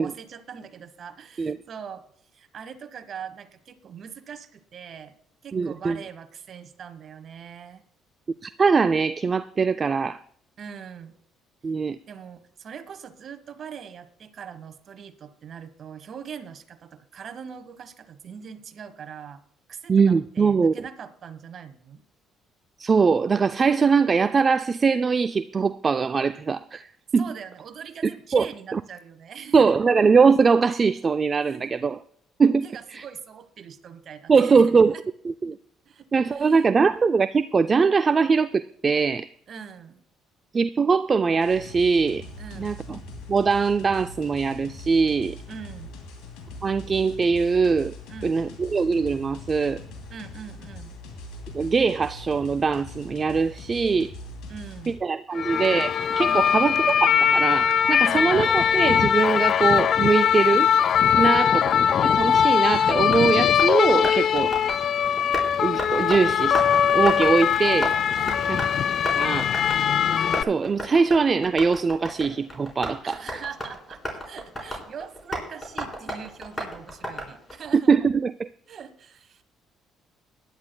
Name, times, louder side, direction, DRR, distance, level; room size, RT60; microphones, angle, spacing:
voice 1, 0.0-2.0 2.3-5.2 5.4-7.8 10.6-11.2 12.1-19.4 19.7-22.0 27.2-29.8 31.4-31.7 32.6-35.0 35.8-36.7 39.5-40.0 42.4-42.8 45.5-45.9 48.1-48.4 50.1-51.0 54.5-55.0 56.2-56.5 58.0-58.4 61.2-61.5 68.2-68.6 73.0-78.0 78.7-79.4, right 7 dB, 55° right, 10 dB, 1.2 m, -41 dB
voice 2, 5.5-6.0 8.4-10.2 11.6-12.0 19.9-20.7 22.8-26.9 27.1-27.3 28.3-28.5 28.7-28.8 29.5-32.0 32.4-32.7 32.9-33.0 34.3-34.9 35.4-35.6 36.1-39.3 40.5-42.2 42.6-42.7 43.3-45.4 46.6-47.9 48.2-49.8 51.5-54.1 55.0-60.7 61.2-61.6 62.0-64.5 65.6-66.6 66.9-68.0 68.5-68.6 69.2-69.5 70.4-73.4 77.9-78.5, right 5 dB, 35° right, 11 dB, 0.3 m, -22 dB
sound 1, 41.4-54.9, left 1 dB, 85° left, 2.8 m, -41 dB
sound 2, 55.4-70.4, left 8 dB, 55° left, 0.3 m, -21 dB
Tap, 62.2-77.7, equal, 20° left, 4.2 m, -36 dB
21.5 x 10.5 x 2.2 m, 0.67 s
supercardioid pair, 85°, 0 cm